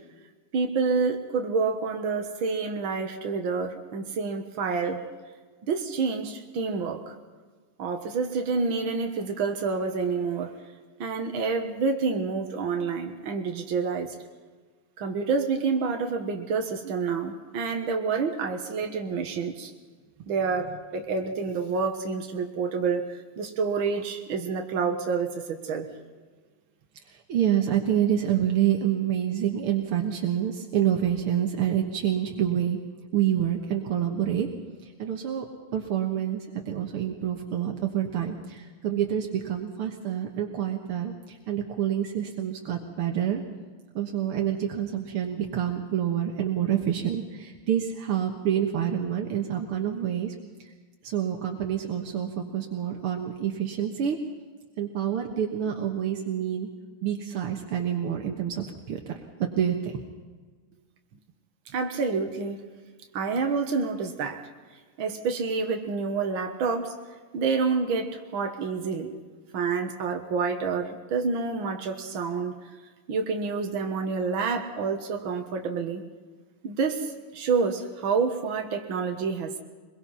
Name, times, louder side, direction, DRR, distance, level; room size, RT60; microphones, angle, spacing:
voice 1, 0.5-5.1 5.6-7.1 7.8-10.6 11.0-14.2 15.0-19.7 20.3-25.9 61.7-62.6 63.1-64.5 65.0-67.0 67.3-69.1 69.5-72.5 73.1-76.0 76.6-79.6, right 5 dB, 70° right, 4 dB, 2.2 m, -28 dB
voice 2, 27.1-32.8 33.1-34.5 34.8-35.5 35.7-43.4 43.9-50.3 50.6-50.7 51.0-54.2 54.8-56.7 57.0-59.1 59.4-60.0, right 10 dB, 85° right, 2 dB, 2.3 m, -27 dB
23.5 x 22.0 x 5.7 m, 1.4 s
omnidirectional pair, 2.3 m